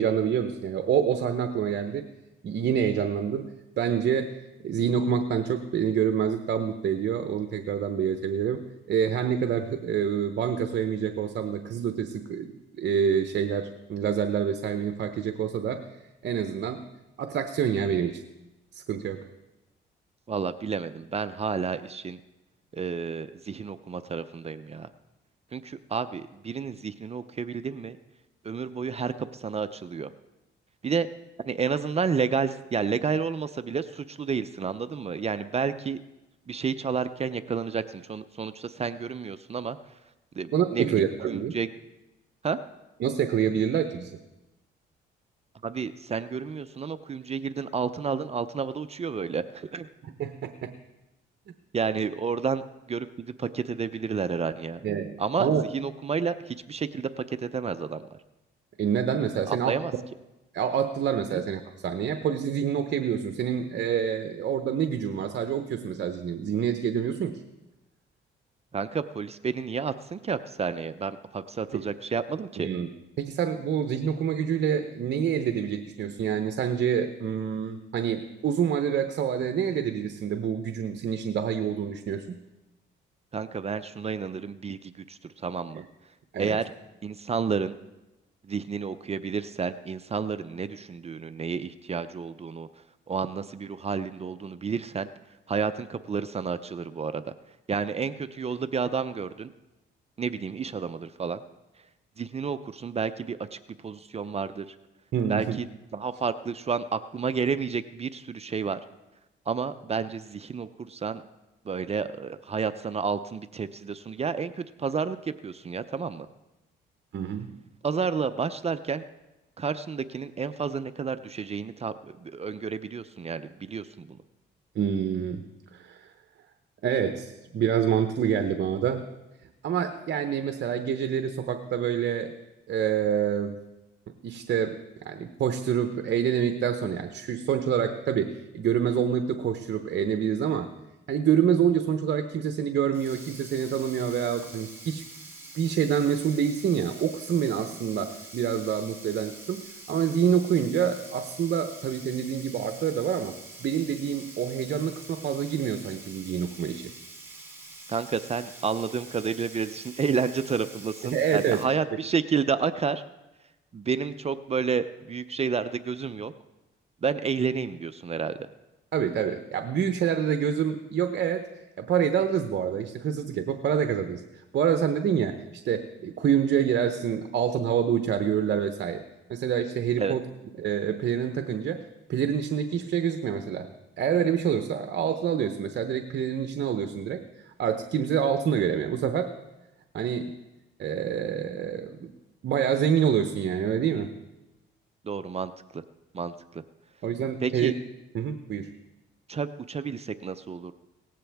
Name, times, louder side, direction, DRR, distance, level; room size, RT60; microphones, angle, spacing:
voice 1, 0.0-2.0 2.4-3.5 3.8-4.4 4.6-15.9 16.2-16.9 17.2-18.2 18.7-19.3 40.5-41.5 43.0-44.1 50.2-50.7 54.8-55.6 58.8-59.7 60.5-67.4 71.7-71.8 72.6-72.9 73.2-82.4 86.3-86.6 105.1-105.6 117.1-117.5 124.8-125.4 125.7-126.1 126.8-129.1 129.6-132.3 132.7-133.6 134.2-140.7 141.1-145.0 145.5-153.3 153.6-156.9 161.1-161.6 168.9-171.5 171.8-174.2 174.5-179.0 179.3-180.2 180.6-181.8 182.1-183.7 184.0-189.3 189.9-190.3 190.8-192.1 192.4-194.1 197.0-197.7 198.1-198.7, right 8 dB, 60° right, 7 dB, 0.8 m, -27 dB
voice 2, 20.3-22.2 22.7-24.9 25.5-28.0 28.4-30.1 30.8-31.1 31.5-36.0 36.5-39.8 40.3-41.7 42.4-42.6 45.6-49.9 51.7-52.6 52.9-54.8 55.2-58.2 59.5-59.9 61.3-61.4 68.7-72.7 83.3-85.8 86.4-86.7 87.0-87.8 88.4-92.7 93.1-95.1 95.5-97.3 97.7-99.5 100.2-101.4 102.2-103.6 103.8-104.8 105.3-105.7 105.9-108.8 109.5-111.2 111.7-116.3 117.8-119.0 119.6-124.2 157.9-163.0 163.7-166.3 167.0-168.4 180.0-180.2 195.0-195.8 196.1-196.6 197.4-197.7 199.3-200.7, right 6 dB, 30° right, 12 dB, 0.5 m, -30 dB
Sink (filling or washing), 142.9-161.6, right 2 dB, 10° right, 3.4 m, -46 dB
18.0 x 15.0 x 3.5 m, 1.0 s
cardioid pair, 90°, 20 cm